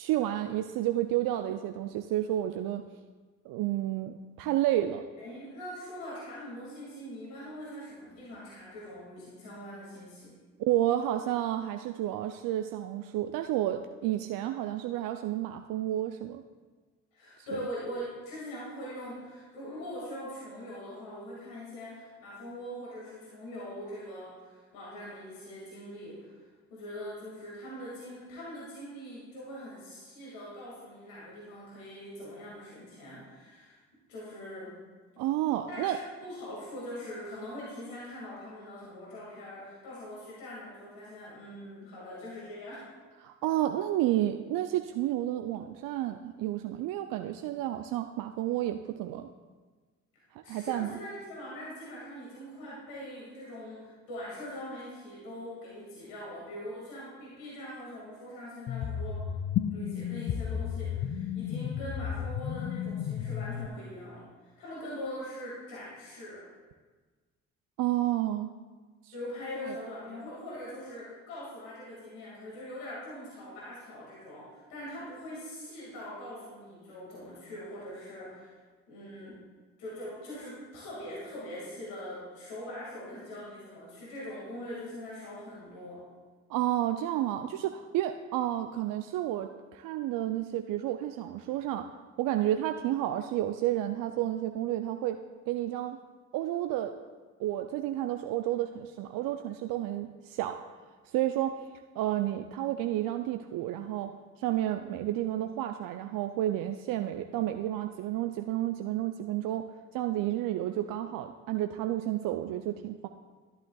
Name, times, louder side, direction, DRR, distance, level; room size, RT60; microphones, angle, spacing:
voice 1, 0.0-2.8 3.5-5.0 10.7-16.4 17.5-17.6 35.2-36.0 43.2-49.3 50.3-51.0 67.8-68.5 69.0-69.1 69.7-69.8 86.5-91.9 92.2-96.0 96.3-96.9 97.4-100.6 101.1-101.6 102.0-104.1 104.4-113.1, right 13 dB, 65° right, 7 dB, 0.5 m, -31 dB
voice 2, 5.2-10.3 17.1-26.4 26.7-33.8 34.1-34.8 35.7-36.0 36.2-42.9 50.1-59.3 59.7-66.5 69.1-78.6 78.9-79.4 79.8-86.0, left 1 dB, 80° left, -6 dB, 2.2 m, -42 dB
sound 1, 58.7-63.7, left 9 dB, 40° left, 0.5 m, -33 dB
11.5 x 11.0 x 2.3 m, 1.4 s
hypercardioid pair, 45°, 37 cm